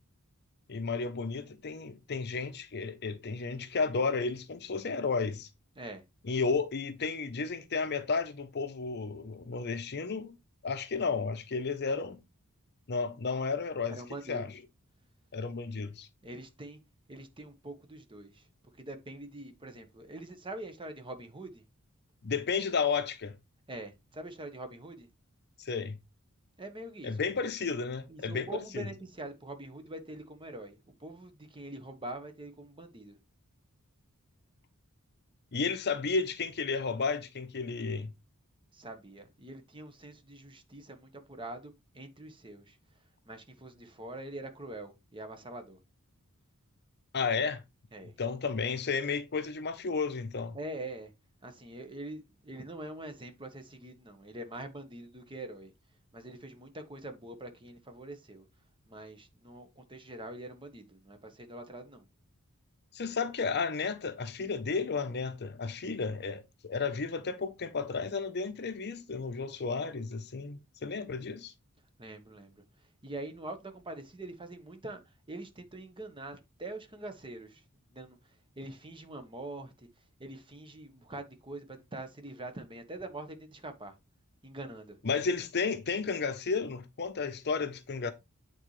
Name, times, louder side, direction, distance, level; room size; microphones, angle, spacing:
voice 1, 0.7-5.5 6.2-10.4 10.6-12.2 12.9-14.0 14.3-14.5 15.3-16.1 22.2-23.4 25.6-26.0 27.0-28.9 35.5-38.1 47.1-47.6 48.2-50.6 62.9-71.5 85.0-88.1, left 4 dB, 50° left, 0.7 m, -32 dB
voice 2, 14.0-14.4 16.2-16.8 17.1-18.5 18.7-21.6 23.7-25.1 26.6-27.1 28.1-33.2 38.7-42.8 43.2-45.8 47.9-48.1 50.5-51.1 51.4-55.7 56.1-58.4 58.9-62.1 72.0-72.6 73.0-75.0 75.3-77.6 77.9-78.2 78.6-79.9 80.2-83.9 84.4-85.0, right 1 dB, 25° right, 1.1 m, -44 dB
8.9 x 4.1 x 3.2 m
head